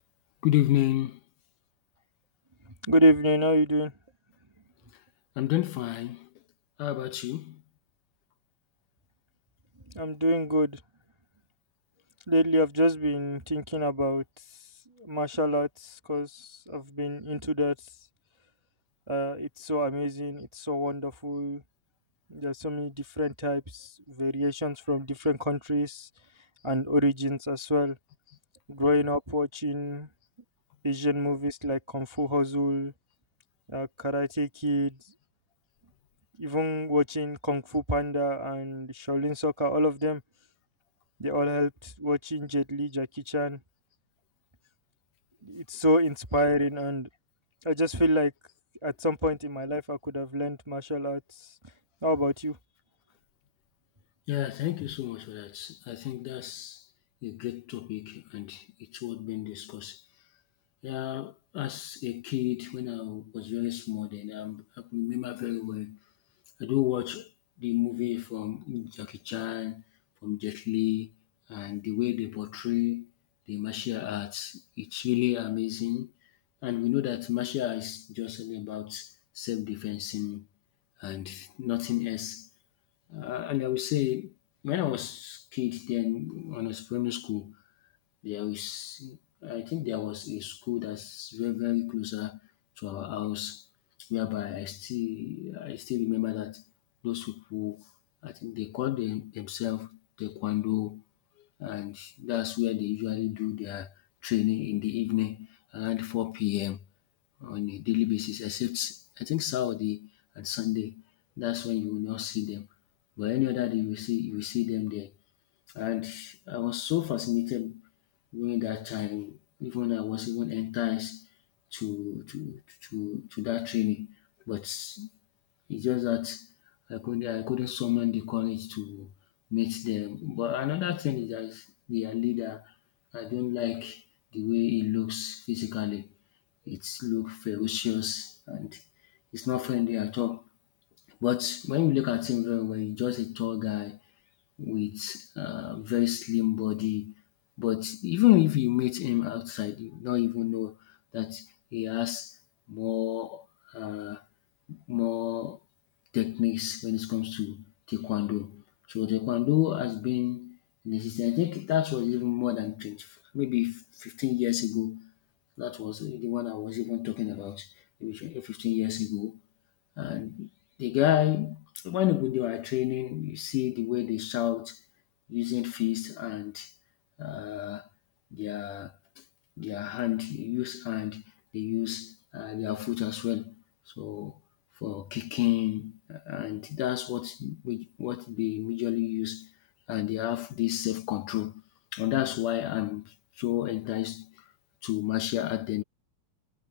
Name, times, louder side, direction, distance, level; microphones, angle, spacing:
voice 1, 0.4-1.2 5.4-6.3 6.8-7.6 54.3-56.9 57.2-58.7 58.9-60.0 60.8-66.0 66.6-67.3 67.6-69.8 70.2-71.1 71.5-73.1 73.5-76.1 76.6-80.5 81.0-82.5 83.1-84.3 84.6-87.6 88.2-92.4 92.8-93.6 94.0-96.6 97.0-97.8 98.2-101.0 101.6-103.9 104.2-105.5 105.7-106.8 107.4-110.1 110.4-111.0 111.4-112.7 113.2-115.1 115.8-117.8 118.3-121.3 121.7-122.6 122.9-124.1 124.5-125.1 125.7-126.5 126.9-129.1 129.5-132.7 133.1-134.0 134.3-136.1 136.7-138.8 139.3-140.4 141.2-144.0 144.6-147.1 147.6-152.4 152.7-154.2 154.7-155.6 156.1-158.6 158.9-160.6 160.9-165.1 165.6-167.7 168.0-169.4 170.0-170.5 170.8-174.8 175.3-176.7 177.2-177.9 178.3-178.9 179.6-181.2 181.5-183.6 184.0-184.4 184.8-189.5 189.9-191.6 191.9-194.3 194.8-195.8, left 16 dB, 70° left, 2.3 m, -31 dB
voice 2, 2.9-3.9 9.9-10.8 12.3-14.2 15.0-17.8 19.1-21.6 22.3-26.1 26.6-28.0 28.7-30.1 30.8-32.9 33.7-35.0 36.4-40.2 41.2-43.6 45.4-47.1 47.6-48.3 48.8-51.5 52.0-52.6, equal, 15° right, 0.8 m, -27 dB
omnidirectional pair, 4.0 m